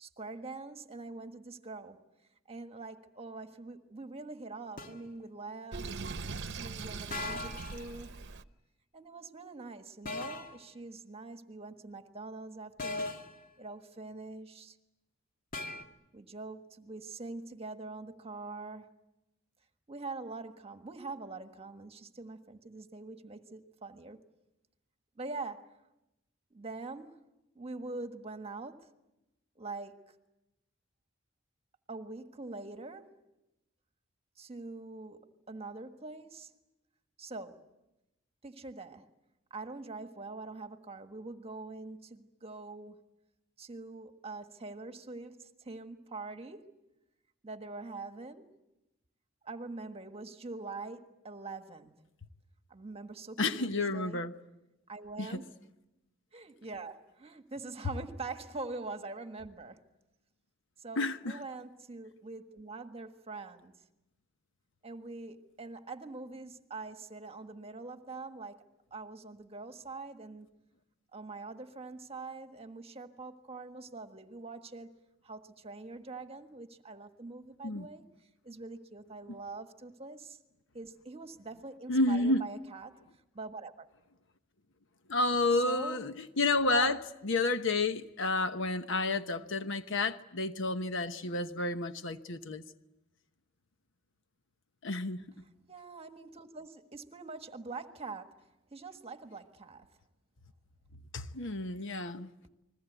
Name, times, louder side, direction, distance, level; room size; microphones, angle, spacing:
voice 1, 0.0-2.0 2.5-5.9 6.4-8.1 8.9-13.1 13.6-14.8 16.1-18.9 19.9-24.2 25.1-25.7 26.5-27.2 27.5-28.9 29.5-30.1 31.9-33.2 34.4-36.5 37.2-37.7 38.4-39.1 39.5-43.0 43.6-46.7 47.4-48.6 49.4-52.0 52.7-54.3 54.9-55.4 56.3-59.8 60.8-63.9 64.8-68.6 68.9-70.5 71.1-74.9 75.2-78.1 78.4-80.4 80.7-82.9 83.3-83.9 85.5-86.0 86.7-87.0 95.7-99.9, right 3 dB, 30° right, 1.5 m, -44 dB
sound 1, 4.8-5.0 7.1-7.9 10.0-10.6 12.8-13.4 15.5-15.8, left 3 dB, 45° left, 1.7 m, -38 dB
Sink (filling or washing), 5.7-8.5, right 4 dB, 60° right, 0.9 m, -40 dB
voice 2, 53.4-54.3 55.2-55.4 61.0-61.4 77.6-77.9 81.9-82.4 85.1-87.0 87.2-92.6 94.8-95.2 101.1-102.3, left 2 dB, 65° left, 1.1 m, -30 dB
30.0 x 21.0 x 8.1 m
head